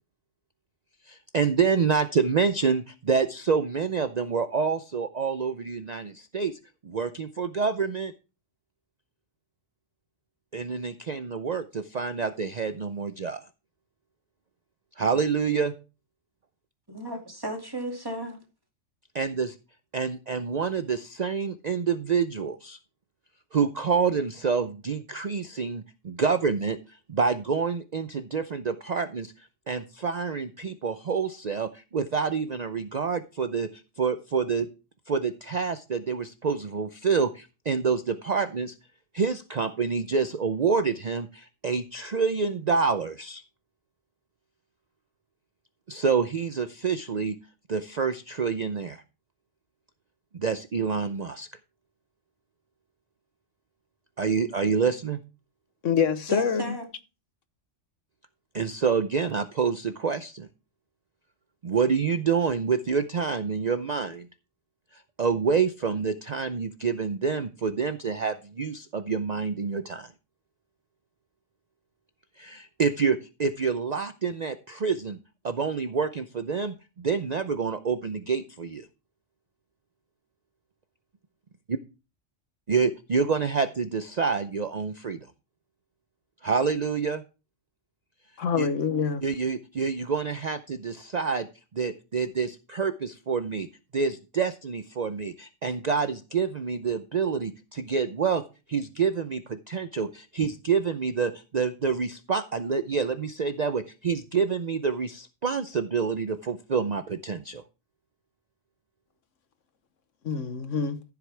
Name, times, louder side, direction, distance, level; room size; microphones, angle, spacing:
voice 1, 1.1-8.1 10.5-13.4 15.0-15.7 19.1-19.5 19.9-22.8 23.5-26.8 27.1-34.7 35.1-38.7 39.1-43.4 45.9-47.3 47.7-49.0 50.3-51.5 54.2-55.2 58.5-60.5 61.6-64.3 64.9-70.1 72.4-75.2 75.4-78.9 81.7-81.8 82.7-85.2 86.4-87.2 88.6-88.7 89.2-91.5 91.7-93.7 93.9-98.4 98.7-107.6, right 5 dB, 45° right, 0.6 m, -27 dB
voice 2, 16.9-18.4 56.3-56.9, right 1 dB, 20° right, 2.4 m, -34 dB
voice 3, 55.8-56.8 88.4-89.2 110.2-111.0, left 6 dB, 85° left, 1.4 m, -26 dB
14.5 x 8.0 x 3.4 m
omnidirectional pair, 1.3 m